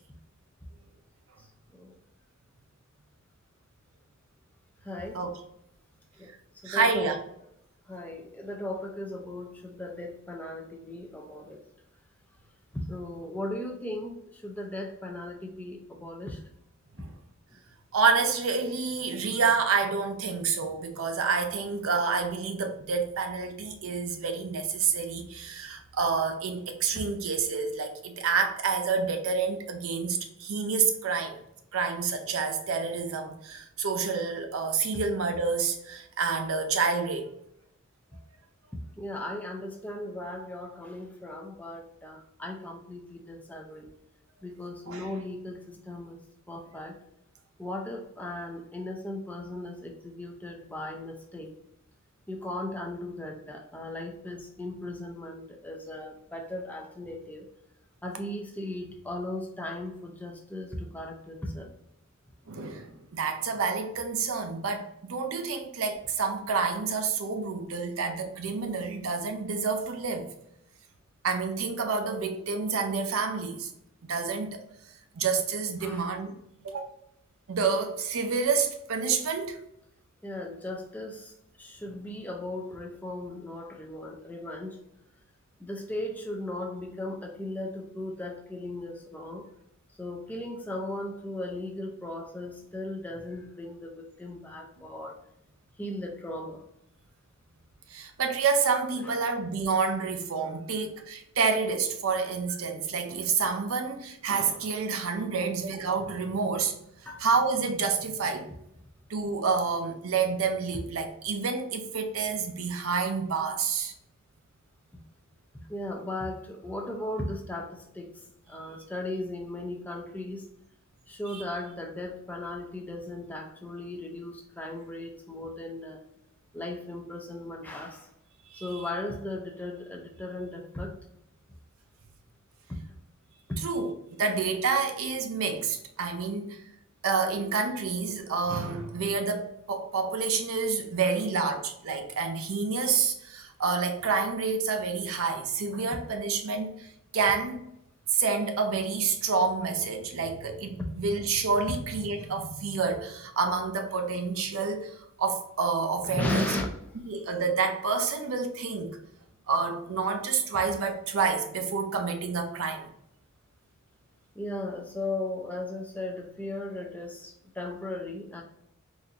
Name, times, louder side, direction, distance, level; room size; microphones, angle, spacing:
voice 1, 4.8-5.2 6.2-6.3 6.6-7.1 7.9-11.6 12.7-16.4 27.0-27.1 38.7-43.9 44.4-46.2 46.5-47.0 47.6-51.5 52.3-57.4 58.0-61.7 75.8-76.1 80.2-81.3 81.6-84.8 85.6-89.5 90.0-95.2 95.8-96.6 99.0-99.2 107.1-107.3 114.9-115.0 115.5-118.1 118.5-120.5 121.1-126.0 126.5-128.1 128.5-131.0 132.7-132.8 133.5-133.6 145.9-146.0 150.8-150.9 156.1-156.7 164.4-168.4, left 1 dB, 10° left, 0.4 m, -37 dB
voice 2, 6.6-7.2 17.9-31.4 31.7-37.3 44.9-45.1 62.5-70.3 71.2-73.7 74.1-74.6 75.2-76.4 76.6-76.8 77.5-79.6 97.9-106.7 107.0-108.5 109.1-113.9 128.5-128.8 133.6-133.9 134.2-136.6 137.0-147.6 148.1-156.6 157.1-158.9 159.5-162.9, right 5 dB, 90° right, 0.6 m, -28 dB
3.9 x 2.6 x 2.8 m
head